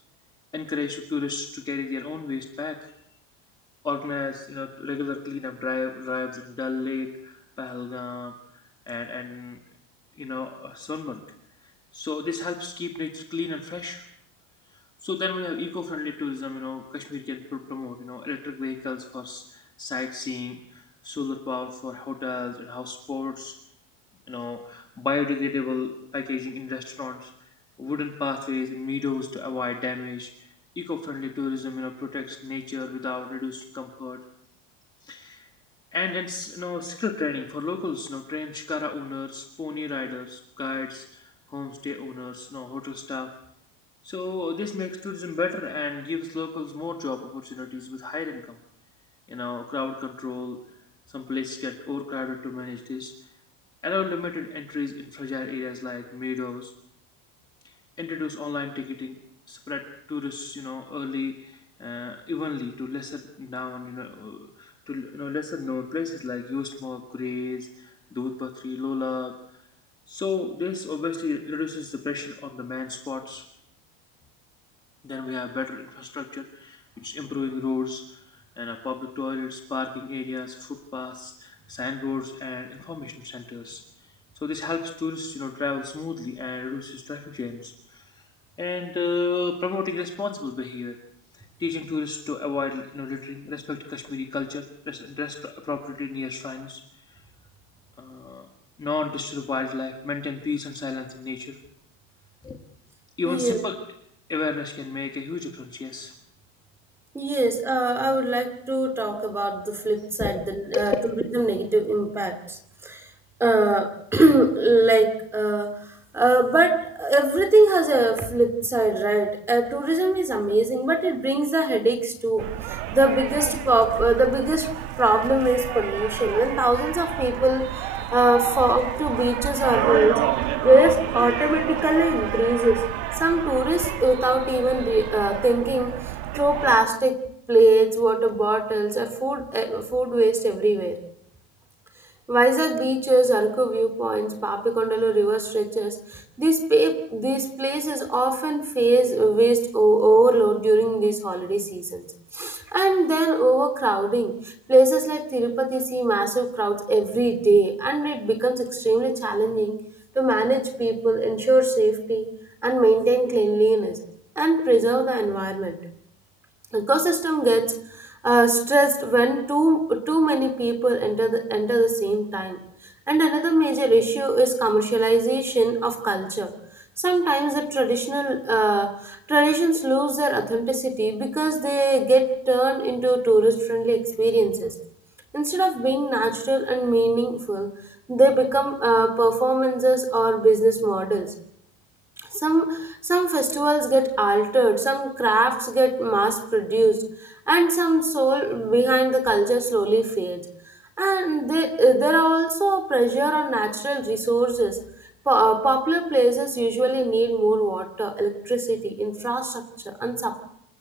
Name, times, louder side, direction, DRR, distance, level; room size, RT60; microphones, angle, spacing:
voice 1, 0.5-2.9 3.8-9.6 10.2-11.2 11.6-14.0 14.7-23.6 24.3-27.5 27.8-34.2 35.0-35.5 35.9-43.3 44.0-48.6 49.3-50.6 51.1-53.3 53.8-56.7 57.6-59.2 59.5-69.6 70.1-73.5 75.0-84.1 84.4-88.2 88.6-91.0 91.3-97.2 98.0-98.5 98.8-101.6 102.4-102.6 103.2-103.8 104.3-106.1 110.0-110.4 110.7-110.9, left 4 dB, 15° left, 3 dB, 1.7 m, -32 dB
voice 2, 103.3-103.6 107.1-113.0 113.4-115.7 116.1-124.7 125.0-130.2 130.6-132.8 133.2-135.9 136.3-137.2 137.5-141.0 142.3-152.1 152.3-159.8 160.1-162.2 162.6-164.0 164.4-165.8 166.7-167.7 167.9-172.6 173.1-176.5 177.0-184.7 185.3-187.7 188.1-191.3 192.3-200.4 201.0-204.8 205.3-210.3, right 2 dB, 10° right, 9 dB, 2.5 m, -21 dB
sound 1, 122.4-136.8, right 15 dB, 60° right, 1.3 m, -29 dB
27.5 x 14.5 x 8.0 m, 0.72 s
supercardioid pair, 160°, 30 cm